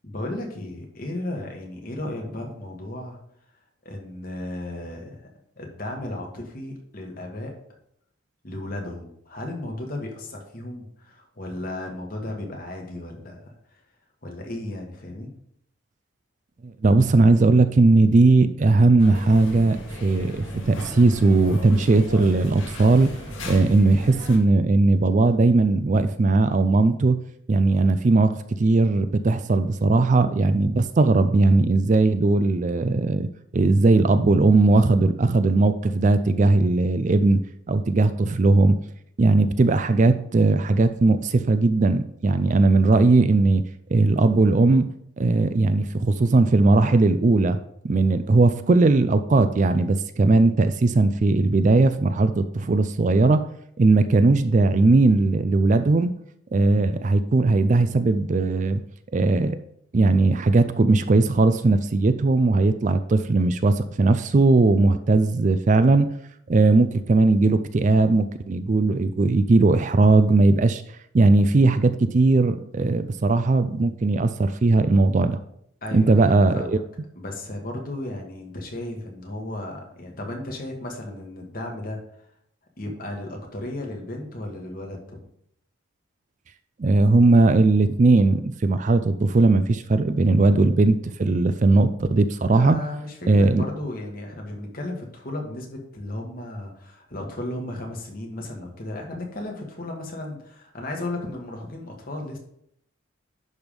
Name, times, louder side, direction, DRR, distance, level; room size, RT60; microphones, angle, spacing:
voice 1, 0.0-3.2 3.8-5.3 5.6-7.5 8.4-13.6 14.2-15.3 75.8-76.8 77.1-82.0 82.8-85.3 92.5-102.4, left 1 dB, 45° left, 1 dB, 1.6 m, -34 dB
voice 2, 16.6-23.1 23.5-27.2 27.5-28.3 28.6-33.3 33.5-37.4 37.7-38.8 39.2-43.6 43.9-44.9 45.2-47.6 47.8-53.4 53.8-56.1 56.5-58.8 59.1-59.6 59.9-66.1 66.5-70.8 71.1-75.4 75.9-76.8 86.8-92.8 93.3-93.6, right 3 dB, 35° right, 11 dB, 0.4 m, -18 dB
sound 1, 19.0-24.4, equal, 70° left, 1.9 m, -35 dB
10.5 x 3.5 x 5.2 m, 0.71 s
head